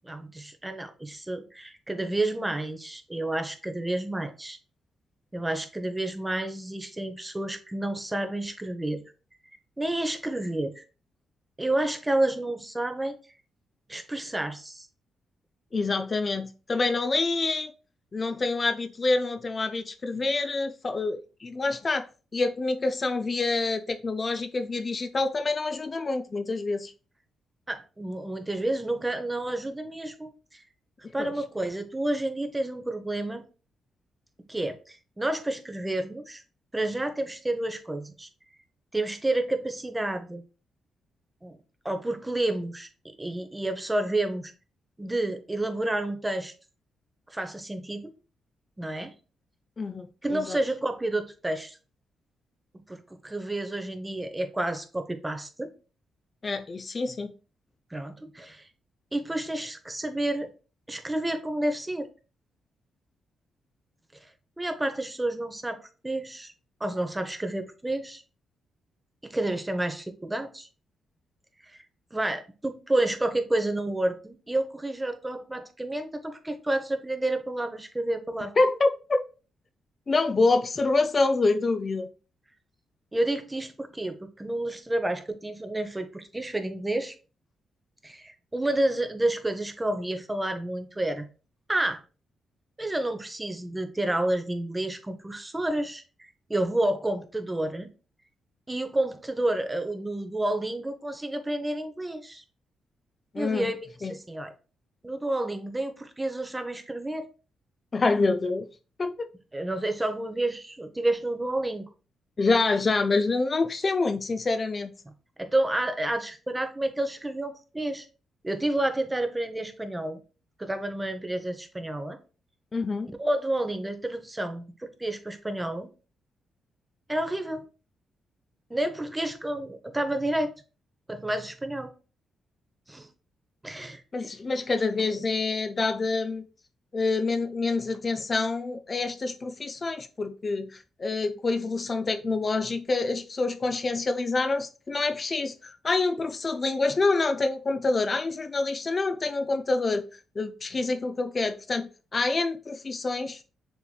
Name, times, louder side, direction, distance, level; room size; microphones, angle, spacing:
voice 1, 0.0-4.6 5.3-9.0 9.8-10.8 11.6-13.2 13.9-14.9 27.7-30.6 31.1-33.4 34.5-36.4 36.7-38.3 38.9-40.4 41.4-41.6 41.8-42.9 43.2-44.5 45.0-46.5 47.3-48.1 48.8-49.1 50.2-51.8 52.7-55.7 57.9-58.7 59.1-60.5 60.9-62.1 64.6-66.5 66.8-68.2 69.2-70.7 71.6-71.8 72.1-78.5 83.1-87.1 88.0-91.3 91.7-92.0 92.8-97.9 98.7-102.4 103.4-103.8 104.1-104.5 105.0-107.3 109.5-111.9 115.4-118.1 118.4-120.2 120.6-122.2 123.2-125.9 127.1-127.6 128.7-130.5 131.1-131.9 132.9-133.1 133.6-134.0, right 1 dB, 15° right, 0.8 m, -30 dB
voice 2, 15.7-17.7 18.1-22.1 22.3-26.9 31.0-31.3 49.8-50.6 56.4-57.3 78.6-79.2 80.1-82.1 103.3-103.7 104.0-104.1 107.9-108.7 109.0-109.3 112.4-114.9 122.7-123.1 134.1-136.5 136.9-153.4, left 3 dB, 40° left, 0.4 m, -27 dB
6.8 x 3.0 x 2.3 m
cardioid pair, 65°, 0 cm